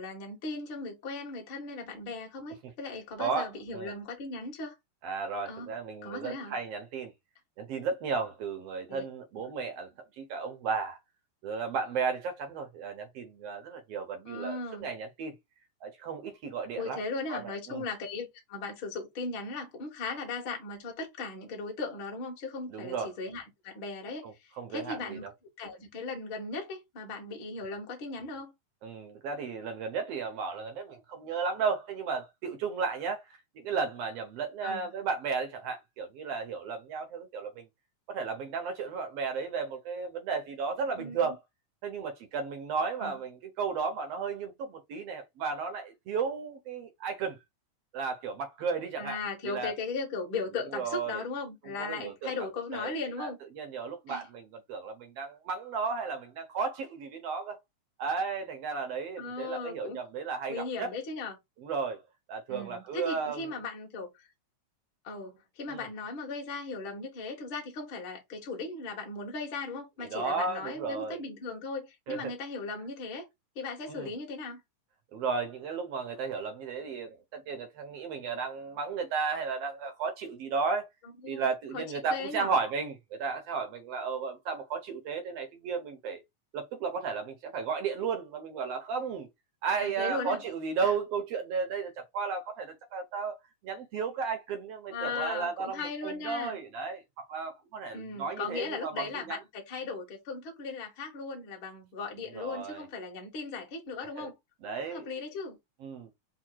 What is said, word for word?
Là nhắn tin cho người quen, người thân hay là bạn bè không ấy? Với lại có bao giờ Có, bị hiểu ừm. lầm qua tin nhắn chưa? À, rồi, Ờ, thực ra mình có rồi rất hả? hay nhắn tin, nhắn tin rất nhiều từ người Ừm. thân, bố mẹ, thậm chí cả ông bà, rồi là bạn bè thì chắc chắn rồi, à, nhắn tin, à, rất là nhiều, gần như là suốt Ờ. ngày nhắn tin, à, chứ không ít khi gọi điện Ôi, lắm, thế luôn á hả? bạn ạ. Nói chung Ừm. là cái việc mà bạn sử dụng tin nhắn là cũng khá là đa dạng mà cho tất cả những cái đối tượng đó, đúng không? Chứ không phải Đúng là rồi. chỉ giới hạn bạn bè đấy. Không không Thế giới thì hạn bạn gì có đâu. thể kể về cái lần gần nhất ấy mà bạn bị hiểu lầm qua tin nhắn được không? Ừm, thực ra thì lần gần nhất thì, à, bảo là gần nhất mình không nhớ lắm đâu. Thế nhưng mà tựu chung lại nhá, những cái lần mà nhầm lẫn, Ờ. a, với bạn bè đi chẳng hạn, kiểu như là, hiểu lầm nhau theo cái kiểu là mình có thể là mình đang nói chuyện với bạn bè đấy về một cái vấn đề gì đó rất là bình thường. Ừm. Thế nhưng mà chỉ cần mình nói mà Ừm. mình cái câu đó mà nó hơi nghiêm túc một tí này, và nó lại thiếu cái icon là, kiểu, mặt cười đi chẳng hạn, À, thì thiếu cái là cái cái, kiểu, biểu tượng đúng cảm xúc đó, rồi, đúng không? không có Là cái lại biểu tượng thay cảm đổi xúc câu nói đấy, liền, đúng là không? tự nhiên nhiều lúc bạn mình còn tưởng là mình đang mắng nó hay là mình đang khó chịu gì với nó cơ. Ấy, thành ra là đấy Ờ, đấy là cái hiểu cũng nhầm đấy là hay nguy gặp hiểm nhất. đấy chứ nhỉ? Đúng rồi, là thường là Ừm, thế cứ, thì ơ khi mà bạn, kiểu ừ, khi mà Ừm. bạn nói mà gây ra hiểu lầm như thế, thực ra thì không phải là cái chủ đích là bạn muốn gây ra, đúng không? Mà Thì chỉ là bạn đó, nói đúng với một cách rồi. bình thường thôi, nhưng mà người ta hiểu lầm như thế ấy, thì bạn sẽ xử lý Ừm. như thế nào? Đúng rồi, những cái lúc mà người ta hiểu lầm như thế thì tất nhiên người ta nghĩ mình là đang mắng người ta hay là đang, a, khó chịu gì đó ấy, Ồ, thì là tự khó nhiên người chịu ta cũng ghê nhỉ? sẽ hỏi mình, người ta cũng sẽ hỏi mình là "Ờ, làm sao mà khó chịu thế?" Thế này thế kia, mình phải lập tức là có thể là mình sẽ phải gọi điện luôn và mình bảo là "Không, À, ai, thế a, luôn khó á? chịu gì đâu, câu chuyện đây đây là chẳng qua là có thể là chắc là tao nhắn thiếu cái icon nên mày tưởng là À, là tao cũng đang bực hay luôn mình nha! thôi." Đấy, hoặc là cũng có thể Ừm, nói như có thế nghĩa là nhưng lúc mà đấy bằng là tin bạn nhắn. phải thay đổi cái phương thức liên lạc khác luôn, là bằng gọi Đúng điện luôn chứ không rồi. phải là nhắn tin giải thích nữa, đúng không? Cũng hợp Đấy. lý đấy chứ. Ừm.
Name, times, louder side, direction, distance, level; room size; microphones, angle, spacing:
voice 1, 0.0-4.7 5.5-5.7 6.0-6.5 8.9-9.0 14.2-14.9 16.8-25.3 25.6-28.5 34.6-34.9 41.0-41.3 43.0-43.2 49.0-53.4 54.1-54.3 59.2-60.0 60.5-61.4 62.5-64.3 65.0-73.3 73.5-74.6 81.2-81.5 81.7-82.5 89.8-90.4 90.8-90.9 94.9-96.6 97.9-104.3 104.8-105.6, left 3 dB, 50° left, 1.6 m, -38 dB
voice 2, 3.2-3.9 5.0-7.1 7.6-9.9 10.2-11.0 11.4-15.3 15.8-17.0 17.3-17.8 22.7-23.1 24.2-25.3 28.8-37.7 38.1-41.4 41.8-47.4 47.9-49.2 49.4-49.7 50.7-51.2 51.8-52.3 52.7-53.3 53.5-57.6 58.0-60.9 61.6-62.0 62.3-63.4 65.7-65.9 70.0-71.2 72.1-72.3 73.9-74.1 75.1-80.9 81.3-86.2 86.5-89.3 89.6-93.4 93.6-99.4 102.3-102.8 104.2-104.3 104.6-105.1 105.8-106.1, right 5 dB, 75° right, 1.5 m, -34 dB
5.0 x 2.2 x 4.4 m
omnidirectional pair, 3.7 m